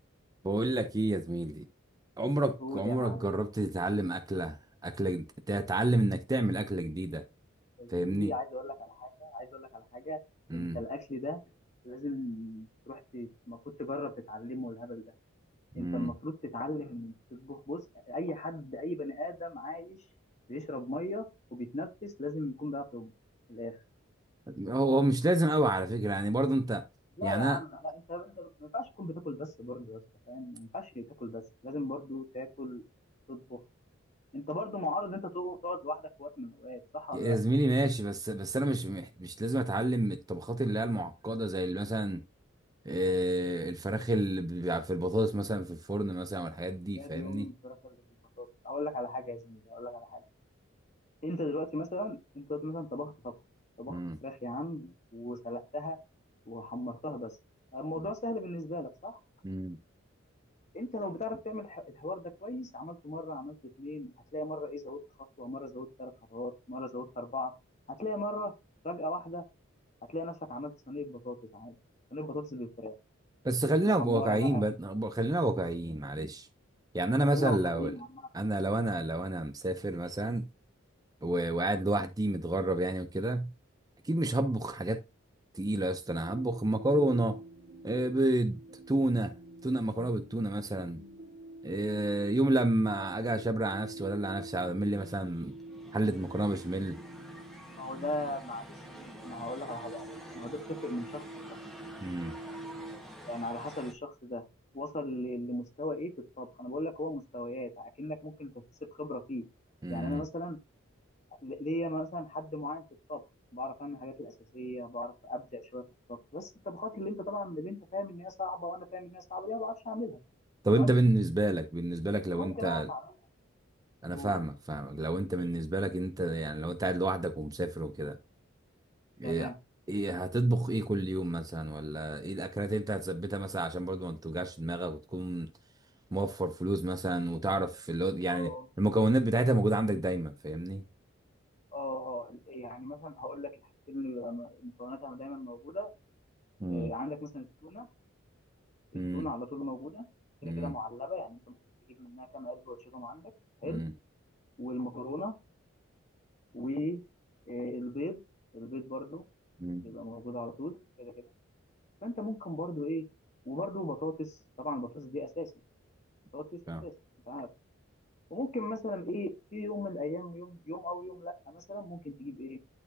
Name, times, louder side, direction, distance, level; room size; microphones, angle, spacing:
voice 1, 0.4-1.7 2.2-7.2 7.9-8.3 10.5-10.8 15.8-16.1 24.5-26.8 27.2-27.6 37.1-42.2 42.9-47.5 53.9-54.2 58.0-58.1 59.4-59.8 73.4-76.5 76.9-77.9 78.3-80.5 81.2-83.5 84.0-85.0 85.5-87.4 87.8-88.6 88.9-89.3 89.6-91.0 91.6-95.5 95.9-97.0 102.0-102.4 109.8-110.2 120.6-122.9 124.0-128.2 129.2-129.5 129.9-135.5 136.1-138.5 138.8-140.8 146.6-146.9 148.9-149.3 150.4-150.7 153.6-153.9 159.6-159.8 166.7-166.8, right 1 dB, 15° right, 0.5 m, -30 dB
voice 2, 2.6-3.3 7.8-10.2 10.5-11.4 11.8-15.0 15.7-20.0 20.5-23.1 23.5-23.8 27.2-32.8 33.3-33.6 34.3-37.4 46.9-48.0 48.4-50.2 51.2-53.3 53.8-56.0 56.5-57.3 57.7-59.2 60.7-65.0 65.4-67.5 67.9-68.5 68.8-69.4 70.1-71.8 72.1-72.9 73.8-74.7 77.2-78.3 97.8-98.8 99.0-101.3 103.2-104.4 104.7-108.6 108.9-109.4 109.9-110.6 111.4-112.8 113.1-113.2 113.5-115.8 116.1-120.2 120.7-120.9 122.3-123.1 124.1-124.3 129.2-129.5 138.3-138.7 141.7-143.6 143.9-145.9 146.7-147.9 148.9-150.0 150.4-151.6 152.0-153.3 153.6-153.8 154.6-155.3 156.5-157.0 157.5-158.2 158.5-159.2 159.8-161.1 162.0-163.0 163.4-165.5 166.3-166.9 167.3-167.5 168.3-172.6, left 1 dB, 35° left, 1.2 m, -38 dB
sound 1, 86.1-103.0, right 1 dB, 45° right, 1.5 m, -47 dB
sound 2, 94.6-103.9, equal, ahead, 1.3 m, -49 dB
11.0 x 4.3 x 2.7 m
head